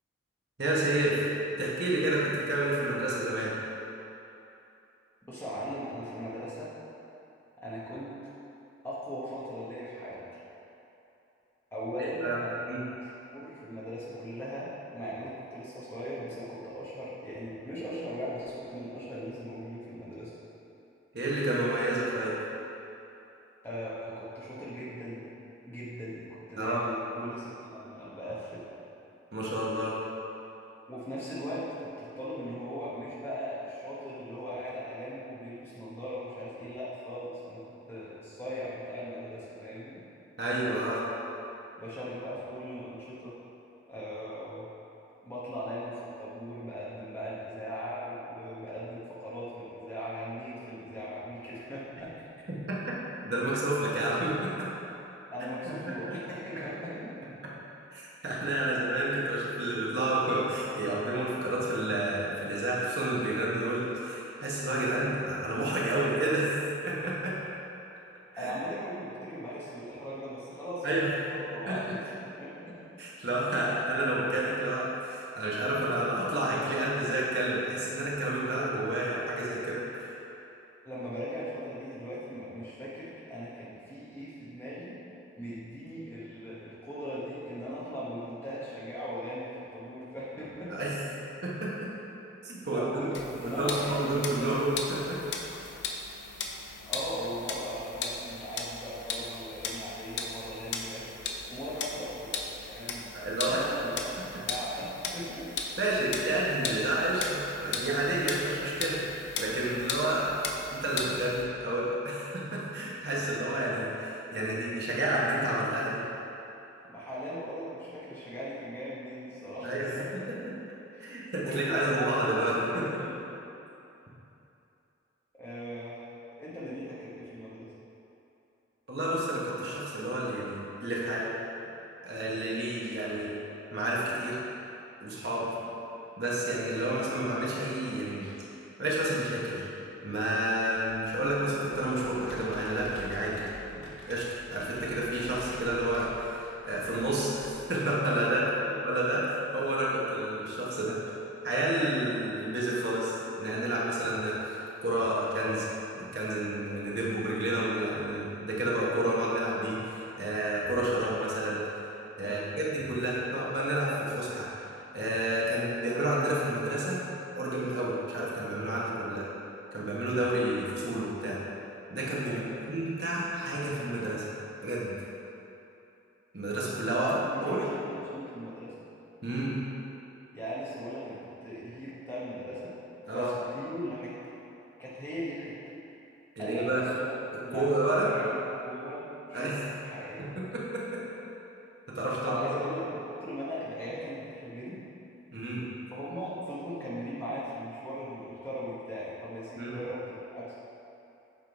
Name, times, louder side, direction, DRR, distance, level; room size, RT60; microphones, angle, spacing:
voice 1, 0.6-1.3 1.6-3.5 12.0-12.3 12.7-12.8 21.1-22.3 26.6-26.8 29.3-30.0 40.4-41.1 52.5-52.9 53.2-54.7 55.6-55.8 57.9-66.5 66.8-67.4 68.3-68.5 70.8-71.1 71.7-71.8 73.0-80.2 90.7-90.9 91.4-91.9 92.4-93.1 93.4-95.2 103.1-103.6 105.8-110.3 110.7-116.0 119.6-120.0 120.4-120.5 121.0-122.9 128.9-131.3 132.0-133.4 133.7-134.4 135.0-135.5 136.2-138.4 138.8-139.6 140.0-143.4 143.7-148.5 148.8-151.0 151.4-155.7 155.9-161.8 162.2-164.5 164.9-167.0 167.3-169.2 169.7-171.4 171.9-174.2 174.6-175.0 176.3-177.1 177.4-177.6 179.2-179.5 183.1-183.3 186.4-186.8 187.5-188.1 189.3-189.6 190.2-191.0 191.9-192.5 195.3-195.6 199.6-199.7, right 1 dB, 60° right, -6 dB, 1.2 m, -30 dB
voice 2, 5.3-6.7 7.6-8.1 8.8-10.4 11.7-12.5 13.0-20.3 23.6-25.2 25.7-28.7 30.9-37.6 37.9-40.0 41.7-43.3 43.9-44.7 45.2-52.1 52.4-52.5 55.3-57.1 58.6-58.8 68.4-72.8 80.8-84.9 85.4-90.7 92.7-94.6 96.8-101.1 101.5-102.4 102.6-103.1 103.5-105.5 116.9-120.3 120.9-123.4 125.3-126.1 126.4-127.7 148.6-148.9 162.2-162.6 172.2-172.7 176.9-178.8 180.3-182.7 183.1-184.3 184.8-185.5 186.4-187.2 187.4-187.7 188.0-190.2 192.3-194.8 195.9-200.6, equal, 15° left, -9 dB, 1.2 m, -39 dB
sound 1, 93.1-111.4, left 4 dB, 70° left, 0.6 m, -38 dB
Computer keyboard, 140.7-147.5, left 1 dB, 85° left, 1.2 m, -49 dB
7.4 x 3.7 x 4.7 m, 2.9 s
head